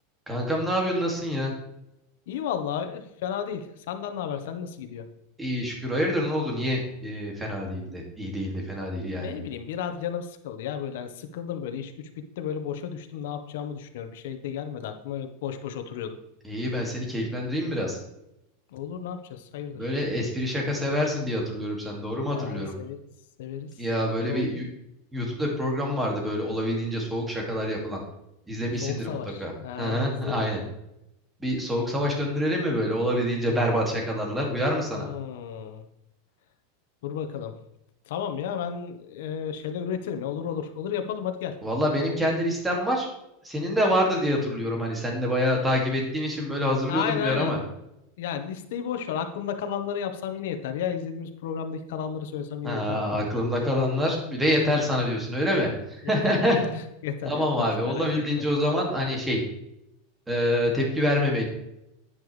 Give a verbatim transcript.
Kankam ne yapıyorsun? Nasılsın ya? İyi valla fena değil. Senden ne haber? Sen nasıl gidiyor? İyi şükür. Hayırdır ne oldu? Niye e, fena değildi? İyi değildi, fena değil yani. Ne bileyim biraz canım sıkıldı ya böyle hani sıkıldım böyle iş güç bitti böyle boşa düştüm ne yapacağımı düşünüyorum. Bir şey de gelmedi aklıma öyle boş boş oturuyordum. İyi, ben seni keyiflendireyim biraz. Olur ne yapacağız? Hayırdır? Böyle espri şaka seversin diye hatırlıyorum sen. Doğru mu Ya hatırlıyorum? severiz severiz. Ya böyle bir Doğrudur. Yu- YouTube'da bir program vardı, böyle olabildiğince soğuk şakalar yapılan. İzlemişsindir Soğuk savaş. mutlaka. Hı Ha, hı, izledim. aynen. Bir soğuk savaş döndürelim mi böyle olabildiğince berbat şakalarla? Uyar mı sana? Hmm. Dur bakalım. Tamam ya ben e, şeyler üretirim ya olur olur. Olur yapalım hadi gel. Valla benim kendi listem var. Senin de vardı diye hatırlıyorum. Hani sen de bayağı takip ettiğin için böyle hazırlıyordum Aynen bir ara aynen. ama. Yani listeyi boş ver. Aklımda kalanları yapsam yine yeter. Ya izlediğimiz programdaki kalanları söylesem Ha, yine yeter bana. aklımda kalanlar bile yeter sana diyorsun, öyle mi? Yeter yeter. Yeter Tamam yeter. abi, Hadi. olabildiğince o zaman hani şey, e, tepki vermemek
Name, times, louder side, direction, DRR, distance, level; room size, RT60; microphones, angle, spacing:
voice 1, 0.3-1.5 5.4-9.4 16.4-18.0 19.8-22.7 23.8-24.7 25.1-28.0 28.5-30.6 31.4-35.1 41.6-43.1 43.4-47.6 52.6-56.6 57.3-59.4 60.3-61.4, equal, 10° right, 0 dB, 2.5 m, -26 dB
voice 2, 2.3-5.1 9.1-16.2 18.7-19.9 22.3-23.0 23.4-23.8 24.3-24.6 28.8-30.5 34.9-35.8 37.0-37.5 38.1-41.5 46.9-47.7 48.2-53.2 56.0-56.7 57.0-58.1 58.3-58.4, left 8 dB, 70° left, 7 dB, 1.4 m, -33 dB
10.5 x 9.3 x 3.4 m, 0.83 s
supercardioid pair, 155°, 0 cm